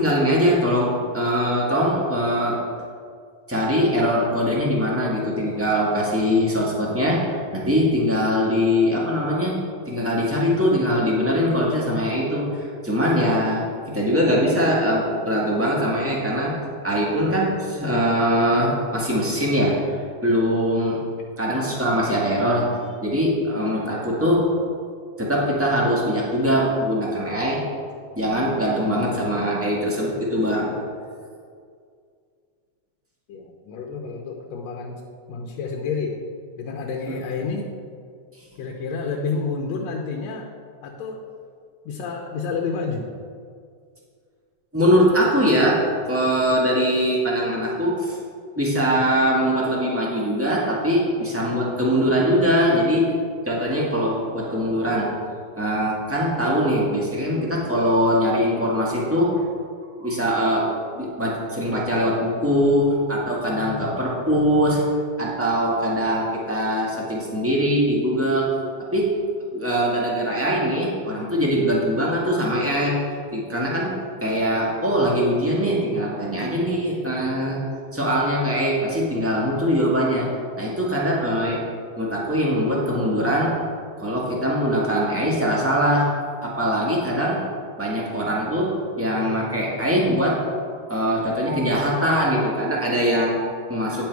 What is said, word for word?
Tinggal ini aja kalau uh, tolong uh, cari error kodenya di mana gitu, tinggal kasih source code-nya, nanti tinggal di apa namanya tinggal dicari tuh, tinggal dibenerin kalau bisa sama A I itu. Cuman ya kita juga gak bisa uh, berantem banget sama A I karena A I pun kan uh, masih mesin ya, belum, kadang suka masih ada error. Jadi uh, menurut aku tuh tetap kita harus bijak juga menggunakan A I, jangan gantung banget sama A I tersebut gitu bang. Ya, menurut lo kalau untuk perkembangan manusia sendiri dengan adanya A I ini kira-kira lebih mundur nantinya atau bisa bisa lebih maju? Menurut aku ya, dari pandangan aku bisa membuat lebih maju juga, tapi bisa membuat kemunduran juga. Jadi contohnya kalau buat kemunduran, uh, kan tahu nih biasanya kan kita kalau nyari informasi itu bisa uh, sering baca lewat buku, atau kadang ke perpus, atau kadang kita searching sendiri di Google. Tapi uh, gara-gara A I ini orang tuh jadi bergantung banget tuh sama A I, karena kan kayak oh lagi ujian nih tinggal tanya aja nih uh, soalnya kayak pasti tinggal muncul jawabannya. Nah itu kadang uh, menurut aku yang membuat kemunduran kalau kita menggunakan A I secara salah. Apalagi kadang banyak orang tuh yang pakai A I buat uh, contohnya kejahatan gitu. Kadang ada yang masuk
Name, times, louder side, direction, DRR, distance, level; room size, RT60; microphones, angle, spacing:
voice 1, 0.0-2.6 3.5-9.5 9.8-13.6 13.9-16.5 16.8-21.0 21.4-24.5 25.2-27.6 28.1-30.8 44.7-45.8 46.1-48.2 48.6-53.0 53.4-55.1 55.6-59.4 60.0-60.7 60.9-64.8 65.2-68.5 68.9-69.1 69.5-73.0 73.3-73.9 74.2-77.6 77.9-80.3 80.6-81.6 82.0-83.5 84.0-86.1 86.4-87.4 87.8-90.4 90.9-94.1, equal, 10° right, -5 dB, 0.7 m, -22 dB
voice 2, 33.3-35.0 35.3-36.2 36.6-37.7 38.6-40.5 40.8-41.2 41.9-43.1, left 4 dB, 75° left, 1 dB, 1.9 m, -29 dB
9.8 x 7.2 x 4.6 m, 2.2 s
omnidirectional pair, 3.3 m